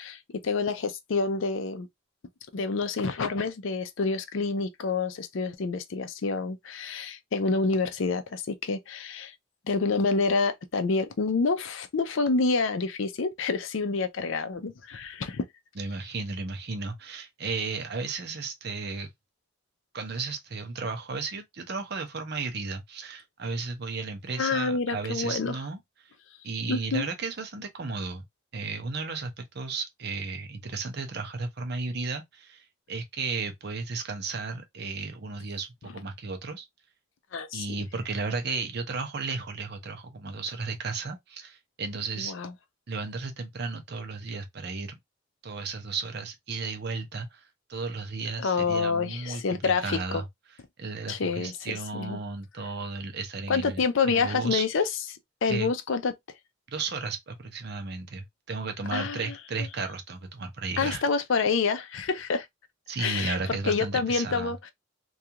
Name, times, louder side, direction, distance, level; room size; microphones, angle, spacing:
voice 1, 0.0-1.9 2.5-9.3 9.7-15.5 24.4-25.6 26.7-27.1 37.3-37.7 42.2-42.5 48.4-50.2 51.1-52.2 53.5-54.9 55.4-56.1 58.9-59.3 60.8-62.5 63.0-63.4 63.6-64.7, left 4 dB, 65° left, 0.5 m, -28 dB
voice 2, 15.8-19.1 19.9-25.8 26.4-28.2 28.5-36.7 37.5-42.3 42.9-45.0 45.4-50.3 50.8-54.6 55.5-55.7 56.7-61.0 62.9-64.5, right 4 dB, 50° right, 0.6 m, -34 dB
2.4 x 2.3 x 2.7 m
head